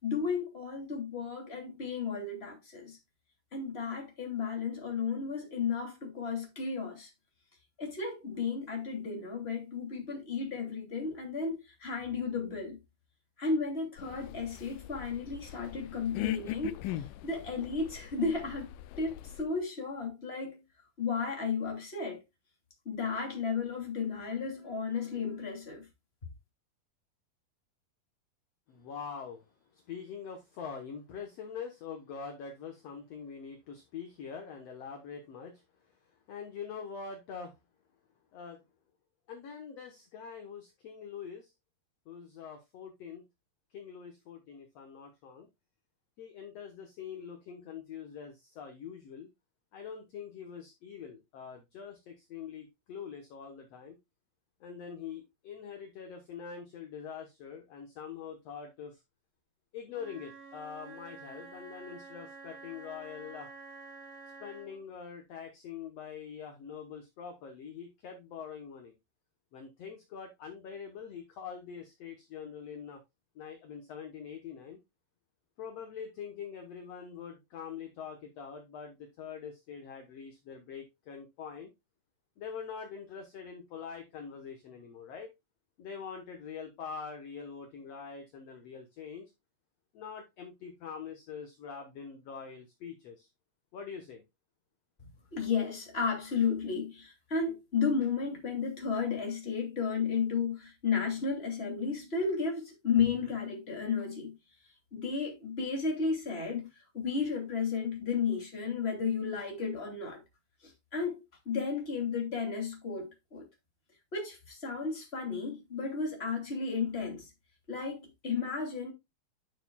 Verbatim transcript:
doing all the work and paying all the taxes. And that imbalance alone was enough to cause chaos. It's like being at a dinner where two people eat everything and then hand you the bill. And when the third estate finally started complaining, the elites they acted so shocked, like, why are you upset? That level of denial is honestly impressive. Wow. Speaking of uh, impressiveness, oh god, that was something we need to speak here and elaborate much. And you know what? Uh, uh, and then this guy who's King Louis, who's uh, fourteenth, King Louis fourteen, if I'm not wrong, he enters the scene looking confused as uh, usual. I don't think he was evil, uh, just extremely clueless all the time. And then he inherited a financial disaster and somehow thought of ignoring it uh, might help. And then instead of cutting royal uh, spending or taxing by uh, nobles properly, he kept borrowing money. When things got unbearable, he called the Estates General in uh, ni- I mean seventeen eighty-nine, probably thinking everyone would calmly talk it out. But the Third Estate had reached their breaking point. They were not interested in polite conversation anymore, right? They wanted real power, real voting rights, and then real change, not empty promises wrapped in royal speeches. What do you say? Yes, absolutely. And the moment when the third estate turned into National Assembly still gives main character energy. They basically said, we represent the nation whether you like it or not. And then came the tennis court oath, which sounds funny but was actually intense. Like, imagine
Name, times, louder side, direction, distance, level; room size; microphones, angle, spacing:
voice 1, 0.0-3.0 3.5-7.1 7.8-12.8 13.4-16.7 17.2-18.7 19.0-20.6 21.0-22.2 22.8-25.9 95.3-104.4 104.9-106.7 106.9-110.2 110.6-113.4 114.1-117.3 117.7-118.9, left 5 dB, 20° left, 2.5 m, -33 dB
sound 1, 14.0-19.4, left 14 dB, 85° left, 1.9 m, -41 dB
voice 2, 28.7-35.6 36.3-37.5 38.3-38.6 39.3-41.5 42.1-43.2 43.7-45.5 46.2-49.3 49.7-53.9 54.6-59.0 59.7-63.5 64.4-68.9 69.5-73.0 73.3-74.8 75.6-81.7 82.4-85.3 85.8-89.3 89.9-93.3 93.7-94.2, left 6 dB, 65° left, 1.6 m, -44 dB
Wind instrument woodwind instrument, 59.9-64.9, right 4 dB, 55° right, 3.2 m, -49 dB
11.5 x 6.6 x 2.3 m
omnidirectional pair, 4.4 m